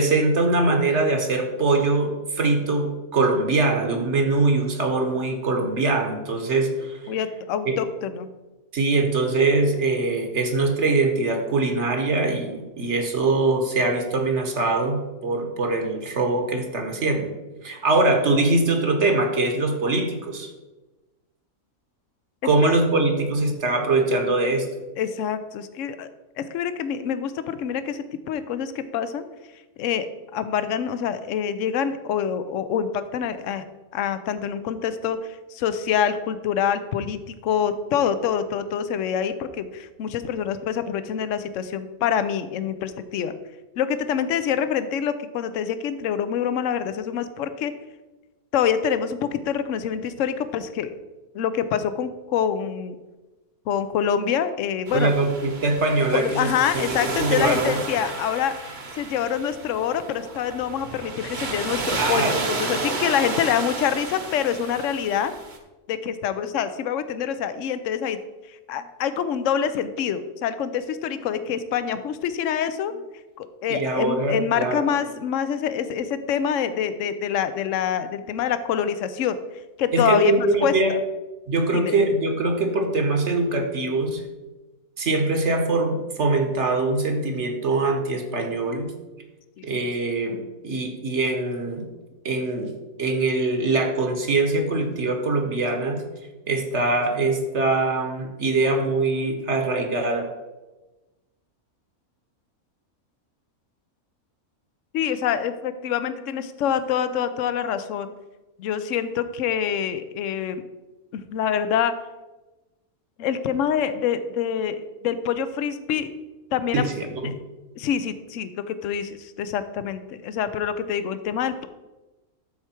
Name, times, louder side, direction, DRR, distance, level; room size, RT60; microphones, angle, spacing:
voice 1, 0.0-7.1 7.6-7.8 8.7-17.3 17.6-20.5 22.4-24.7 54.9-57.8 61.9-62.5 73.7-74.9 79.9-80.9 81.5-84.2 85.0-88.9 89.6-91.9 92.2-92.7 93.0-96.0 96.5-100.3 116.7-117.3, right 3 dB, 55° right, 4 dB, 1.4 m, -23 dB
voice 2, 7.1-8.3 25.0-26.1 26.4-29.2 29.8-33.6 33.9-43.3 43.8-47.7 48.5-51.0 51.3-52.9 53.7-55.1 56.1-58.7 59.0-65.4 65.9-68.2 68.5-73.0 73.4-79.4 79.8-81.0 81.7-82.0 89.6-89.7 104.9-108.1 108.6-110.6 111.1-111.9 113.2-116.1 116.5-116.9 117.2-117.4 117.8-121.7, left 8 dB, 65° left, 12 dB, 0.9 m, -26 dB
sound 1, 54.9-65.6, right 3 dB, 35° right, 1.0 m, -32 dB
12.5 x 4.7 x 4.4 m, 1.1 s
omnidirectional pair, 1.6 m